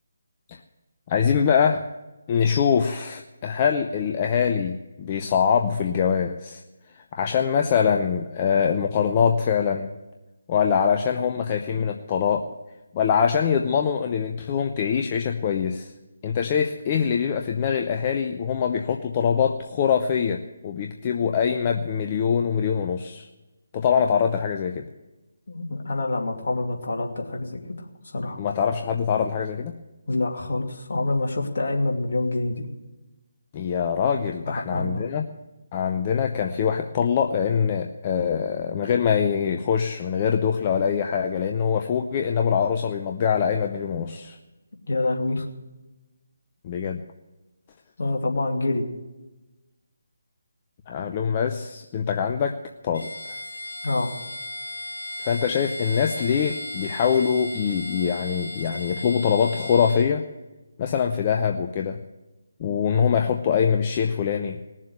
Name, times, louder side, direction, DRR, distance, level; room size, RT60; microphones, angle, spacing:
voice 1, 1.1-1.8 2.3-6.6 6.9-9.9 10.5-12.5 12.9-15.9 16.2-23.3 23.7-24.9 28.4-29.8 33.5-35.2 35.7-44.4 46.6-47.0 50.9-53.1 55.2-60.3 60.8-62.0 62.6-64.6, left 7 dB, 30° left, 4 dB, 0.7 m, -23 dB
voice 2, 25.5-28.4 30.1-32.7 34.5-35.1 44.9-45.4 48.0-48.9 53.8-54.1, left 2 dB, 55° left, 1 dB, 2.6 m, -26 dB
Bowed string instrument, 52.9-60.1, left 1 dB, 70° left, 3.8 m, -36 dB
19.5 x 7.4 x 8.0 m, 1.1 s
figure-of-eight pair, 150°, 0 cm